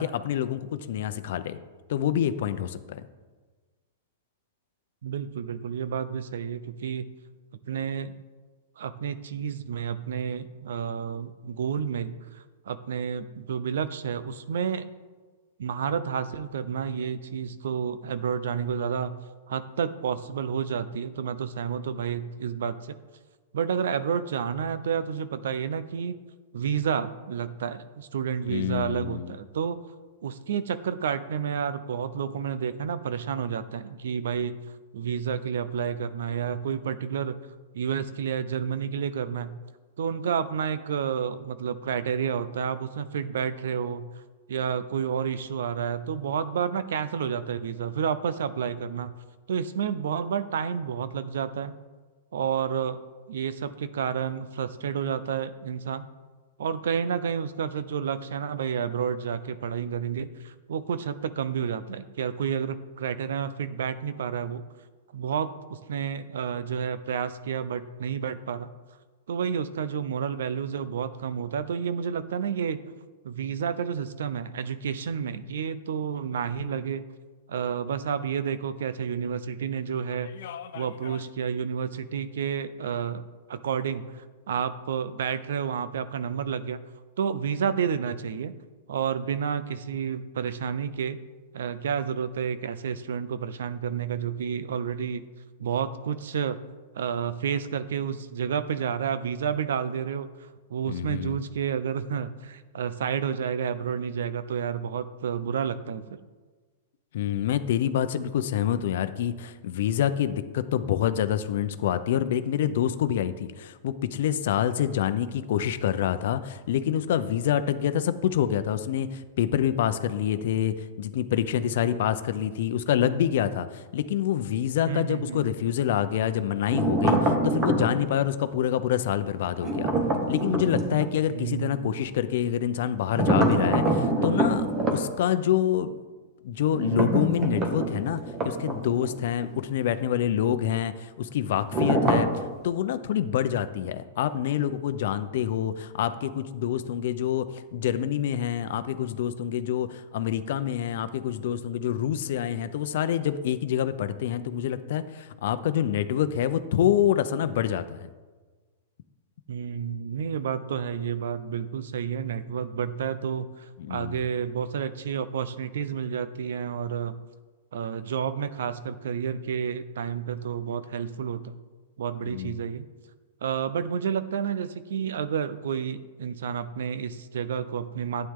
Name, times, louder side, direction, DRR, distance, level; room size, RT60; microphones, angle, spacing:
voice 1, 0.0-1.6 1.9-3.1 28.5-29.3 80.4-81.2 100.9-101.4 107.1-129.9 130.3-136.0 136.4-138.2 138.4-158.1 163.8-164.2 172.3-172.6, left 10 dB, 65° left, 12 dB, 0.7 m, -27 dB
voice 2, 5.0-7.1 7.7-8.1 8.8-14.9 15.6-19.2 19.5-23.0 23.5-26.2 26.5-29.8 30.2-34.6 34.9-37.4 37.7-39.6 40.0-44.1 44.5-49.1 49.5-51.7 52.3-53.0 53.3-56.1 56.6-64.6 65.1-68.7 69.3-72.8 73.2-77.0 77.5-80.3 80.7-83.2 83.5-86.8 87.2-88.5 88.9-91.2 91.5-95.3 95.6-96.6 97.0-100.3 100.7-106.2 124.9-125.5 131.3-132.0 159.5-167.2 167.7-171.6 172.0-172.9 173.4-178.3, right 7 dB, 80° right, 14 dB, 0.6 m, -30 dB
sound 1, 126.7-128.0 129.6-131.1 133.1-135.0 136.7-139.2 139.4-139.6 141.7-142.4, right 2 dB, 20° right, 1.5 m, -25 dB
11.5 x 9.1 x 3.8 m, 1.4 s
supercardioid pair, 155°, 0 cm